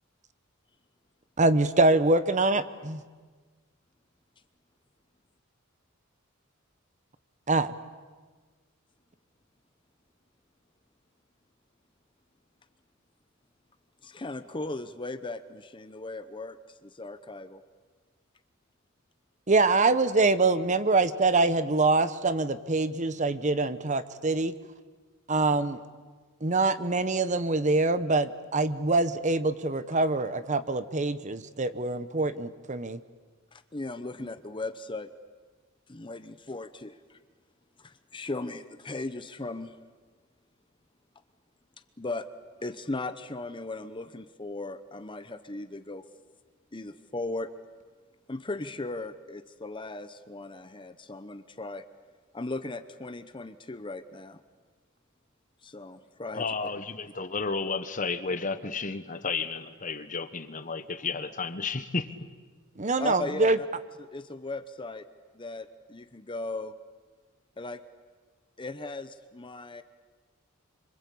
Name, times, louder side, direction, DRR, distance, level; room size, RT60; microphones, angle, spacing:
voice 1, 1.4-3.0 7.5-7.7 19.5-24.5 25.3-25.8 26.4-33.0 62.8-63.6, right 3 dB, 35° right, 13 dB, 1.0 m, -24 dB
voice 2, 14.0-17.6 33.5-35.1 35.9-37.2 37.8-39.7 42.0-42.3 42.6-46.0 46.7-47.5 48.3-51.8 52.3-54.4 55.6-56.5 63.0-63.7 64.0-65.0 65.3-66.7 67.6-67.8 68.6-69.8, left 2 dB, 25° left, 10 dB, 0.9 m, -37 dB
voice 3, 56.3-62.1, left 4 dB, 40° left, 11 dB, 1.4 m, -32 dB
27.0 x 25.5 x 8.5 m, 1.4 s
head